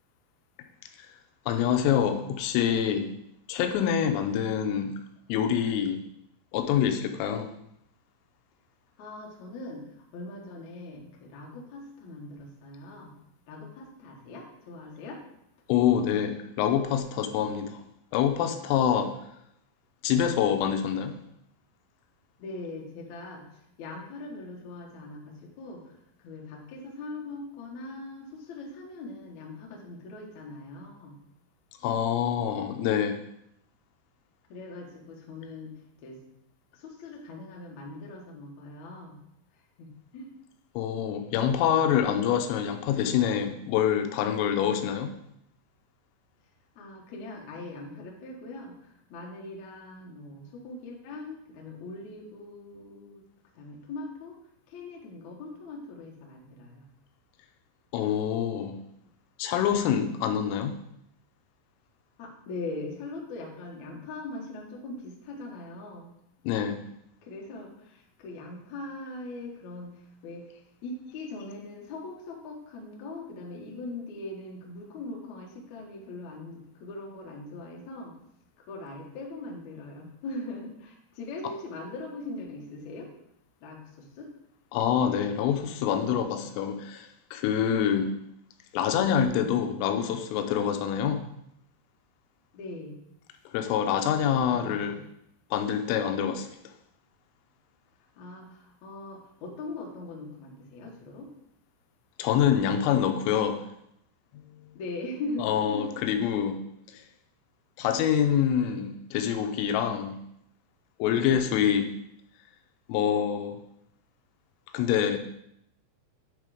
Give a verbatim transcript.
안녕하세요. 혹시 최근에 만든 요리 어떤 게 있을까요? 아, 저는 얼마 전에 그 라구 파스타 만들었어요. 라구 파스타 아세요? 좋아하세요? 오, 네. 라구 파스타 좋아합니다. 라구 파스타 집에서 만드셨나요? 네, 제가 양파를 별로 좋아하지 않아가지고 그 밖에서 사 먹거나 소스를 사면은 양파가 좀 들어있잖아요. 아, 네. 그래가지고 저는 이제 소스를 가능하면 만들어서 먹어요. 오, 양파를 안 좋아하시면 양파 대신에 뭘 다른 걸 넣으시나요? 아, 그냥 아예 양파를 빼고요. 마늘이랑 뭐 소고기랑 그다음에 올리브 그다음에 토마토 캔에 든 거 홀토마토로 해서 만들어요. 오, 샬롯은 안 넣나요? 아, 네. 샬롯도 약간 양파 맛이랑 조금 비슷하잖아요. 네. 그래서 그 양파의 그런 왜 익기 전에는 서걱서걱한 거, 그다음에 익은 뒤에는 그 물컹물컹한 식감이 별로 안 그런 걸 안 좋아해서 그걸 아예 빼고 만들어요. 집에서 혹시 만들어 보신 적이 있으세요? 라구 소스? 아, 네. 라구 소스 만들어 봤어요. 그, 라자냐 할 때도 라구 소스가 들어가잖아요. 네. 그래서 라자냐를 만들 때 만들어 봤습니다. 아, 어, 어떤 거 어떤 거 넣고 만드세요, 주로? 저는 양파는 넣고요. 네. 어, 그리고 다진 돼지고기랑 월계수잎, 뭐, 근데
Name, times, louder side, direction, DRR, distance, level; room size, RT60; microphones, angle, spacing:
voice 1, 1.5-3.1 3.5-4.9 5.3-6.0 6.5-7.5 15.7-17.8 18.1-19.2 20.0-21.1 31.8-33.2 40.8-45.1 57.9-58.8 59.4-60.8 66.5-66.8 84.7-88.1 88.7-91.2 93.5-95.0 95.5-96.5 102.2-103.6 105.4-106.6 107.8-110.2 111.0-111.9 112.9-113.6 114.7-115.2, left 9 dB, 90° left, 7 dB, 3.3 m, -26 dB
voice 2, 9.0-13.1 13.5-15.2 22.4-31.2 34.5-35.7 36.0-36.2 36.7-39.2 39.5-40.3 46.7-53.2 53.5-54.4 54.7-56.8 62.2-66.1 67.2-78.2 78.6-83.1 83.6-84.3 89.3-89.5 92.5-93.0 94.4-95.0 98.1-101.3 104.7-105.9 111.1-111.6, left 2 dB, 70° left, -1 dB, 1.7 m, -41 dB
9.7 x 3.7 x 5.0 m, 0.75 s
omnidirectional pair, 5.6 m